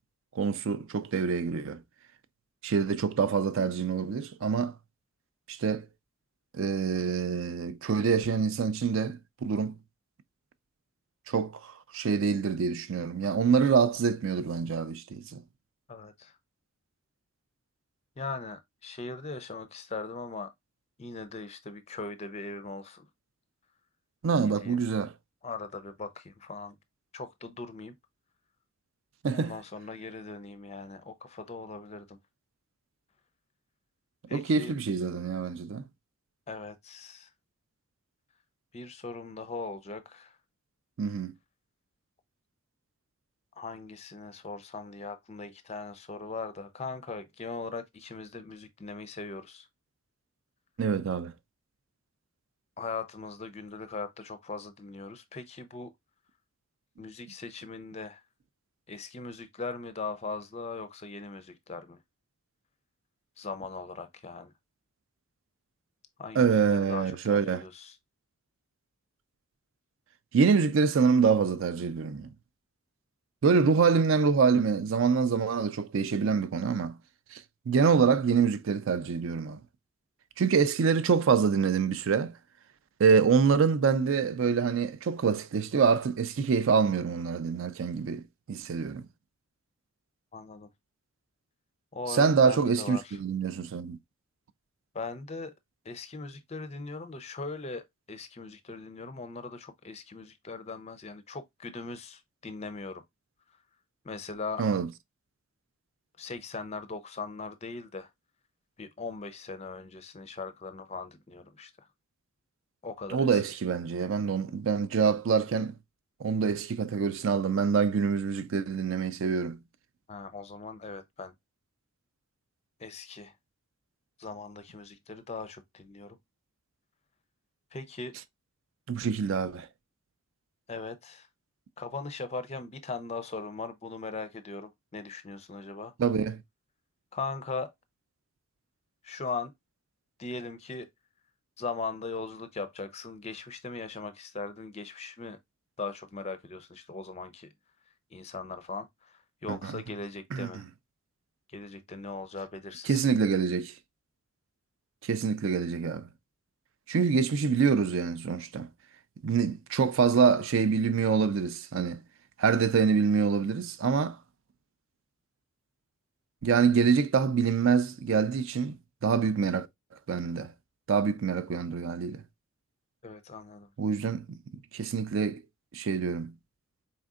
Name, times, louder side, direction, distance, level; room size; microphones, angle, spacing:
voice 1, 0.4-1.8 2.6-4.7 5.5-5.9 6.5-9.7 11.3-15.4 24.2-25.1 29.2-29.5 34.3-35.8 41.0-41.3 50.8-51.3 66.4-67.6 70.3-72.3 73.4-77.0 77.3-77.4 77.7-79.6 80.4-82.3 83.0-89.1 92.1-94.0 104.6-104.9 113.1-115.7 116.2-119.6 128.9-129.7 136.0-136.4 149.5-149.8 150.3-150.5 152.9-153.7 155.0-156.0 156.9-158.7 159.2-162.0 162.4-164.2 166.4-168.7 169.0-169.7 170.1-170.5 170.9-172.2 173.8-174.3 174.7-175.4 175.7-176.3, right 6 dB, 60° right, 0.4 m, -26 dB
voice 2, 15.9-16.4 18.2-20.5 21.0-23.1 24.4-24.8 25.4-26.8 27.1-27.9 29.3-32.2 34.3-34.7 36.5-37.3 38.7-40.4 43.6-49.7 52.8-55.9 57.0-58.2 58.9-62.0 63.4-64.5 66.2-68.0 90.3-90.7 91.9-93.2 94.9-95.5 95.8-103.0 104.0-104.6 106.2-108.1 108.8-111.9 112.8-113.4 120.1-121.3 122.8-123.3 124.2-126.2 127.7-128.2 130.7-131.3 131.8-135.9 137.1-137.7 139.0-139.5 140.2-140.9 141.6-145.4 145.8-147.5 148.1-150.7 151.5-153.1 173.0-173.7, left 4 dB, 30° left, 0.4 m, -39 dB
4.2 x 3.7 x 2.3 m
head